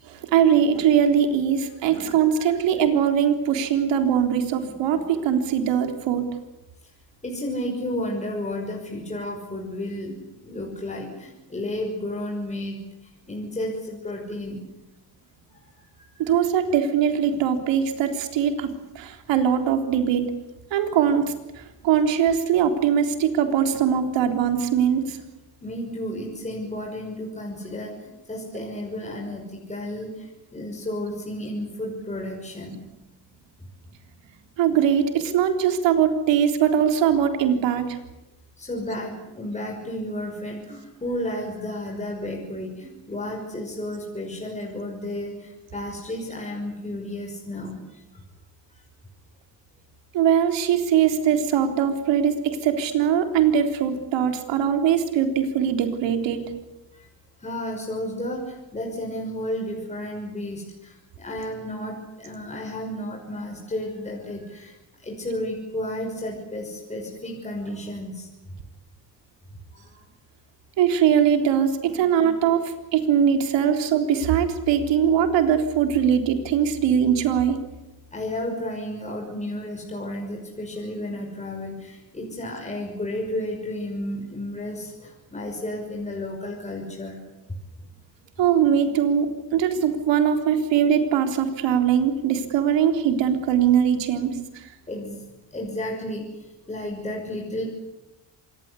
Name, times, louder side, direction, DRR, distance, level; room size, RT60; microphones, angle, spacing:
voice 1, 0.0-6.3 16.2-20.3 20.7-21.3 21.6-25.2 34.6-38.0 50.1-56.5 70.8-77.6 88.4-94.7, right 8 dB, 75° right, 6 dB, 3.7 m, -21 dB
voice 2, 2.0-2.5 7.2-14.6 15.5-16.3 25.6-32.8 38.6-48.0 56.9-57.1 57.4-64.8 65.0-68.3 69.7-70.0 71.9-72.1 78.1-87.2 94.9-95.2 95.5-97.6, left 1 dB, 15° left, 0 dB, 5.9 m, -32 dB
26.0 x 20.5 x 8.4 m, 1.0 s
cardioid pair, 115°, 44 cm